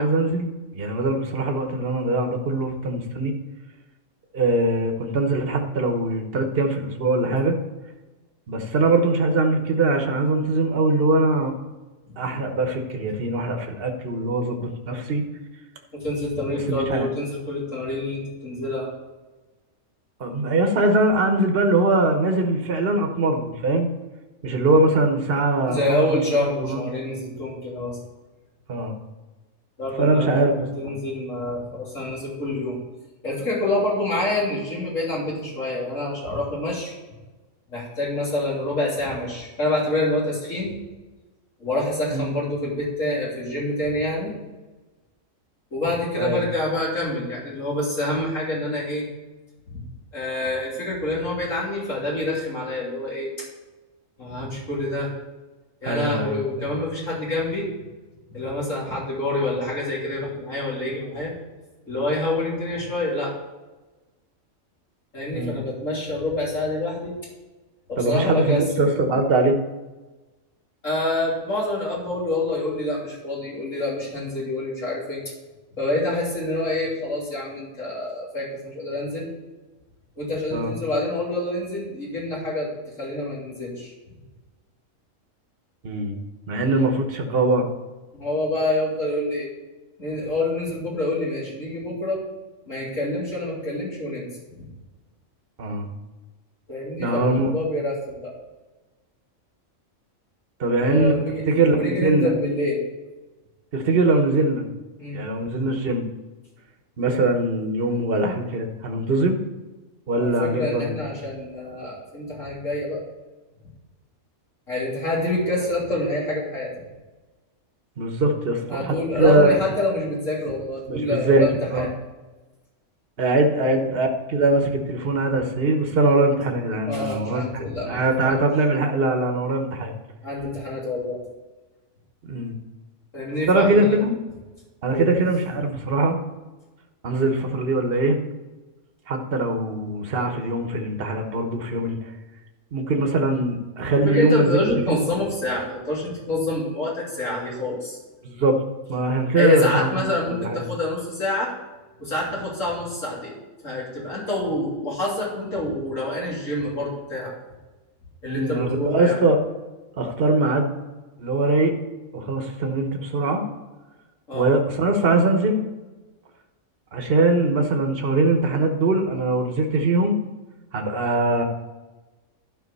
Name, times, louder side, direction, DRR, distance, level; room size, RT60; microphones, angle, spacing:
voice 1, 0.0-3.4 4.3-7.6 8.5-11.5 12.2-15.2 16.7-17.1 20.2-23.9 24.4-26.8 28.7-28.9 30.0-30.9 42.1-42.3 46.1-46.4 55.8-56.7 65.3-65.6 68.0-69.6 80.5-80.7 85.8-86.2 86.5-87.7 95.6-95.9 97.0-97.5 100.6-101.2 101.5-102.3 103.7-104.7 105.1-106.1 107.0-109.4 110.1-111.0 118.0-119.5 120.9-121.9 123.2-130.0 132.3-132.6 133.5-134.2 134.8-136.2 137.0-138.2 139.1-142.1 142.7-144.6 144.9-145.0 148.2-148.6 148.9-150.6 158.2-159.4 160.0-160.8 161.2-161.8 162.1-163.4 164.3-165.6 166.9-170.2 170.7-171.4, right 2 dB, 45° right, 4 dB, 1.3 m, -22 dB
voice 2, 15.9-18.9 25.7-28.0 29.8-32.8 33.2-36.9 37.7-40.7 41.6-44.4 45.7-49.0 49.7-49.8 50.1-53.5 54.2-55.1 55.8-57.7 58.3-61.3 61.9-63.3 65.1-67.2 67.9-68.6 70.8-75.2 75.8-79.3 80.2-82.7 83.0-83.9 88.1-89.5 90.0-92.2 92.7-94.3 94.6-94.7 96.7-98.3 100.8-101.5 101.7-102.8 105.0-105.2 110.2-113.1 114.7-116.7 118.7-121.9 123.6-123.9 126.9-128.4 130.2-131.2 133.1-134.0 134.9-135.1 143.9-148.0 149.3-151.5 152.0-153.4 153.6-157.3 158.2-159.2 164.3-164.5, left 2 dB, 75° left, -5 dB, 3.7 m, -27 dB
12.0 x 5.4 x 5.4 m, 1.2 s
omnidirectional pair, 1.4 m